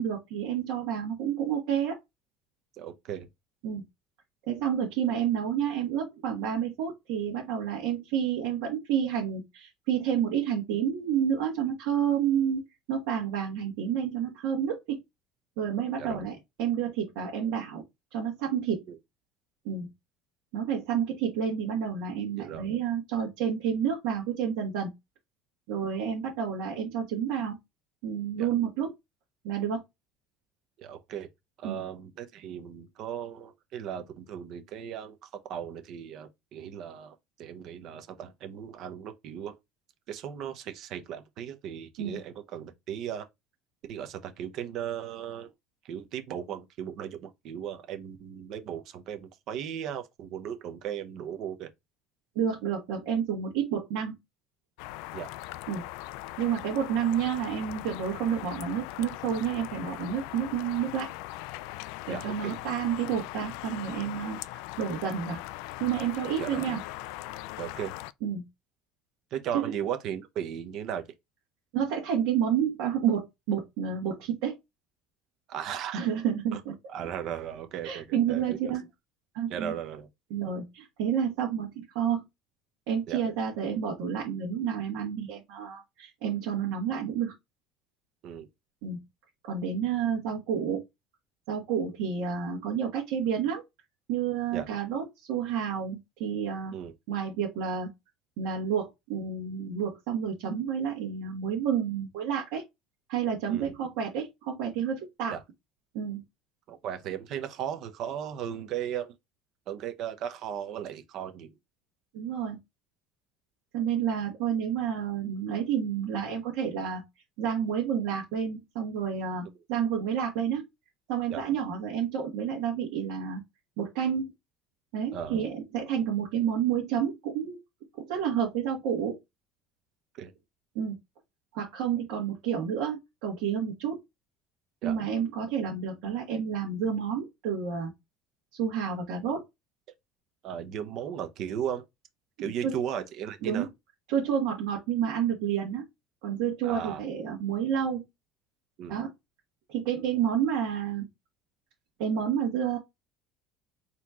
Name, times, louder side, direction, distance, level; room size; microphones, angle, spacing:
voice 1, 0.0-1.9 3.6-3.8 4.5-15.0 15.6-17.8 18.1-18.8 19.6-19.9 20.5-24.9 25.7-27.6 28.0-28.9 29.4-29.8 31.6-31.8 42.0-42.2 52.3-54.1 55.7-55.8 56.4-61.1 62.1-65.4 65.8-66.8 68.2-68.4 69.5-69.7 71.7-74.5 75.9-76.7 77.8-78.9 79.3-79.8 80.3-82.2 82.9-87.3 88.8-89.0 89.4-90.8 91.5-93.6 94.1-96.7 97.1-97.9 98.4-102.6 103.1-105.3 105.9-106.2 112.1-112.6 113.7-117.0 117.4-120.7 121.1-123.4 123.8-124.3 124.9-127.6 128.0-129.2 130.7-131.0 131.5-134.0 134.8-137.9 138.6-139.4 142.4-142.7 143.4-143.6 144.1-145.8 146.2-148.0 148.9-149.1 149.7-151.0 152.0-152.8, right 8 dB, 75° right, 1.6 m, -30 dB
voice 2, 2.8-3.3 16.0-16.2 18.9-19.0 22.4-22.6 28.4-28.5 30.8-31.3 31.6-39.5 40.1-43.3 43.9-45.5 45.8-51.7 55.1-55.3 62.1-62.5 66.4-66.6 67.6-67.9 69.3-71.0 75.5-76.0 76.5-76.6 76.9-78.7 79.5-80.1 83.1-83.2 88.2-88.5 94.5-94.7 96.7-96.9 103.5-103.7 105.3-105.4 106.7-109.1 109.7-111.5 121.3-121.4 125.1-125.4 130.1-130.3 134.8-135.0 140.4-141.8 142.4-143.7 146.6-147.0 148.8-149.0, right 9 dB, 55° right, 0.9 m, -36 dB
sound 1, 54.8-68.1, left 17 dB, 75° left, 0.3 m, -40 dB
4.2 x 3.0 x 3.6 m
cardioid pair, 130°, 0 cm